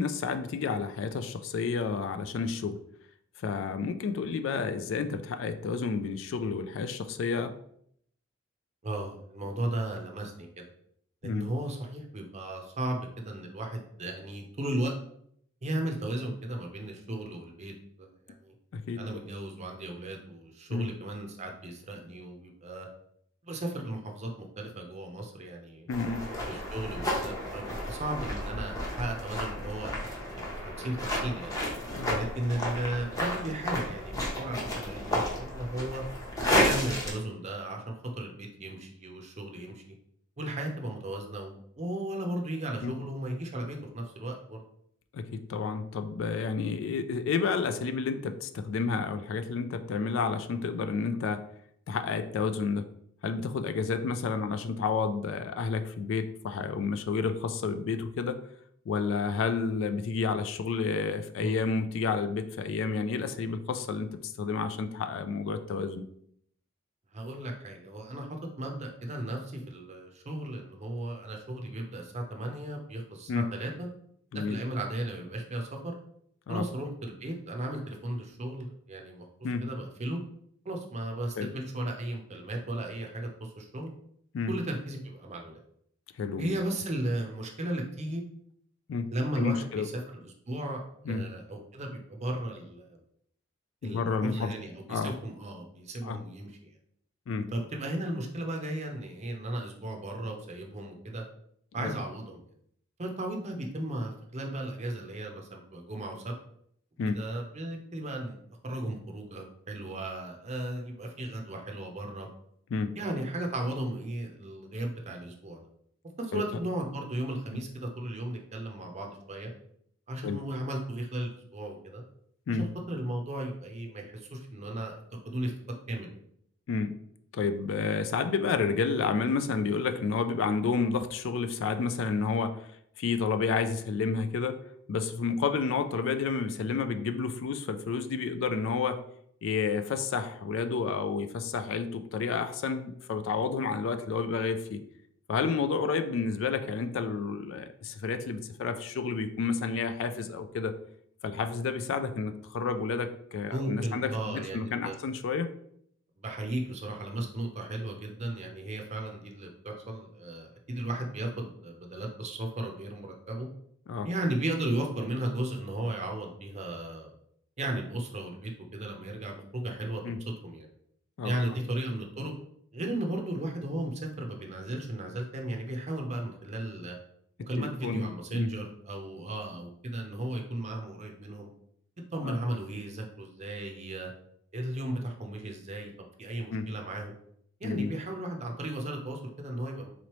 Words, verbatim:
ناس ساعات بتيجي على حياتها الشخصية علشان الشغل، فممكن تقول لي بقى إزاي أنت بتحقق التوازن بين الشغل والحياة الشخصية؟ آه، الموضوع ده لمسني كده، لإن إمم، هو صحيح بيبقى صعب كده إن الواحد يعني طول الوقت يعمل توازن كده ما بين الشغل والبيت، يعني أنا أكيد، متجوّز وعندي أولاد والشغل إمم، كمان ساعات بيسرقني وبيبقى باسافر لمحافظات مختلفة جوّه مصر يعني إمم، إمم، للشغل وكده، فبيبقى صعب إن أنا أحقق توازن اللي هو يعني خمسين، خمسين يعني، لكن ال الواحد بيحاول يعني بيحاول قد ما يقدر إن هو يعمل التوازن ده عشان خاطر البيت يمشي والشغل يمشي والحياة تبقى متوازنة و ولا برضه ييجي على إمم، شغله وما يجيش على بيته في نفس الوقت برضه. أكيد طبعًا. طب يعني إيه إيه بقى الأساليب اللي أنت بتستخدمها أو الحاجات اللي أنت بتعملها علشان تقدر إن أنت تحقق التوازن ده؟ هل بتاخد أجازات مثلًا علشان تعوّض أهلك في البيت في ح والمشاوير الخاصة بالبيت وكده، والّا هل بتيجي على الشغل في إمم. أيام وبتيجي على البيت في أيام؟ يعني إيه الأساليب الخاصة اللي أنت بتستخدمها عشان تحقق موضوع التوازن؟ هاقول لك حاجة، هو أنا حاطط مبدأ كده لنفسي في الشغل إن هو أنا شغلي بيبدأ الساعة تمانية بيخلص الساعة إمم، تلاتة ده في جميل، الأيام العادية اللي ما بيبقاش فيها سفر، خلاص آه، رُحت البيت أنا عامل تليفون للشغل يعني مخصوص كده إمم، باقفله، خلاص ما حلو، باستقبلش ولا أي مكالمات ولا أي حاجة تخُص الشغل، كل إمم، تركيزي بيبقى مع الولاد. حلو هي جدًا، بس المشكلة اللي بتيجي إمم، لمّا إيه الواحد المشكلة؟ بيسافر أسبوع إمم، آآ أو كده بيبقى برّه ال برّه المحافظة المحافظة، يعني أو آه، بيسيبهم آه، بيسيبهم آه، ويمشي يعني. إمم، فبتبقى هنا المشكلة بقى جاية إن إيه، إن أنا أسبوع برّه وسايبهم وكده، فعايز حلو، أعوّضهم كده. فالتعويض بقى بيتم في خلال بقى الأجازة اللي هي مثلًا بتبقى جمعة وسبت إمم، وكده، بنبتدي بقى ن أخرّجهم خروجة حلوة، آآ يبقى في غدوة حلوة برّه، إمم، يعني حاجة تعوّضهم إيه، الغياب بتاع الأسبوع ده. وفي نفس الوقت حلو، بنقعد برضه يوم الخميس كده طول اليوم نتكلّم مع بعض شوية، عشان حلو، وعملتوا إيه خلال الأسبوع وكده، عشان إمم. خاطر الموضوع يبقى إيه، ما يحسّوش إن أنا افتقدوني افتقاد كامل. إمم. طيب آآ ساعات بيبقى رجال الأعمال مثلًا بيقول لك إن هو بيبقى عندهم ضغط شغل في ساعات مثلًا إن هو في طلبية عايز يسلِّمها كده، بس في المقابل إن هو الطلبية دي لمّا بيسلِّمها بتجيب له فلوس، فالفلوس دي بيقدر إن هو يفسّح ولاده أو يفسّح عيلته بطريقة أحسن، فبتعوّضهم عن الوقت اللي هو بيبقى غايب فيه. فهل الموضوع قريب بالنسبة لك؟ يعني أنت ال السفريات اللي بتسافرها في الشغل بيكون مثلًا ليها حافز أو كده، فالحافز ده بيساعدك إنك تخرّج ولادك أو الناس ممكن عندك في آه، البيت في يعني مكان أنت أحسن شوية؟ باحييك بصراحة لمست نقطة حلوة جدًا، يعني هي فعلًا دي اللي بتحصل، آآ أكيد الواحد بياخد بدَلات في السفر غير مرتبه، آه، يعني بيقدر يوفّر منها جزء إن هو يعوّض بيها يعني الأسرة والبيت وكده لمّا يرجع بخروجة حلوة إمم، تبسطهم يعني، آه يعني دي فاهمك، طريقة من الطرق، غير إن برضه الواحد وهو مسافر ما بينعزلش انعزال تام، يعني بيحاول بقى من خلال مكالمات فيديو على التليفون، إمم، الماسنجر أو آه، أو كده إن هو يكون معاهم وقريب منهم، يتطمن آه، عملوا إيه، ذاكروا إزاي، اليوم بتاعهم مشي إزاي، طب في أي إمم، مشكلة معاهم، يعني جميل، بيحاول الواحد عن طريق وسائل التواصل كده إن هو يبقى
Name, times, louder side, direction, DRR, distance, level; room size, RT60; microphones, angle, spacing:
voice 1, 0.0-2.8 3.4-7.5 11.2-11.5 18.7-19.0 20.7-20.9 25.9-26.2 31.9-32.2 42.8-43.0 45.1-51.5 51.9-52.9 53.2-58.4 58.9-66.0 73.3-73.5 74.3-74.6 76.5-76.6 79.4-79.7 81.4-81.5 84.3-84.5 86.2-86.6 88.9-89.1 89.4-89.9 91.1-91.2 93.8-94.5 94.9-95.1 96.0-96.2 97.3-97.5 101.8-101.9 107.0-107.2 112.7-113.0 116.3-116.4 120.2-120.4 122.5-122.7 126.7-127.0 127.3-132.7 133.0-134.6 134.9-139.0 139.4-144.8 145.3-150.7 151.2-155.5 163.9-164.1 170.0-170.2 171.2-171.3 177.4-178.5 182.2-182.4 186.5-186.7 187.6-188.0, left 5 dB, 70° left, 10 dB, 0.3 m, -30 dB
voice 2, 8.8-10.6 11.2-14.9 15.6-17.7 18.0-18.5 19.0-22.9 23.5-25.9 26.5-29.9 30.5-31.5 32.1-36.0 36.6-39.9 40.4-44.6 61.4-61.6 67.1-73.9 74.3-75.9 76.5-79.2 79.6-80.2 80.6-83.9 84.5-85.6 86.4-88.2 89.1-89.7 90.1-93.0 93.8-96.7 97.5-101.2 101.7-102.4 103.0-106.3 107.1-112.3 112.9-115.6 116.2-119.5 120.1-122.0 122.6-125.0 125.2-125.5 125.9-126.2 153.5-155.0 156.2-163.5 164.0-167.1 167.6-170.7 171.2-172.3 172.7-177.0 177.5-181.5 182.1-184.1 184.5-185.9 186.2-187.1 187.6-189.9, right 1 dB, 35° right, 2 dB, 0.6 m, -35 dB
sound 1, 25.9-37.1, equal, 15° left, 0.8 m, -32 dB
3.9 x 3.1 x 3.0 m, 0.68 s
head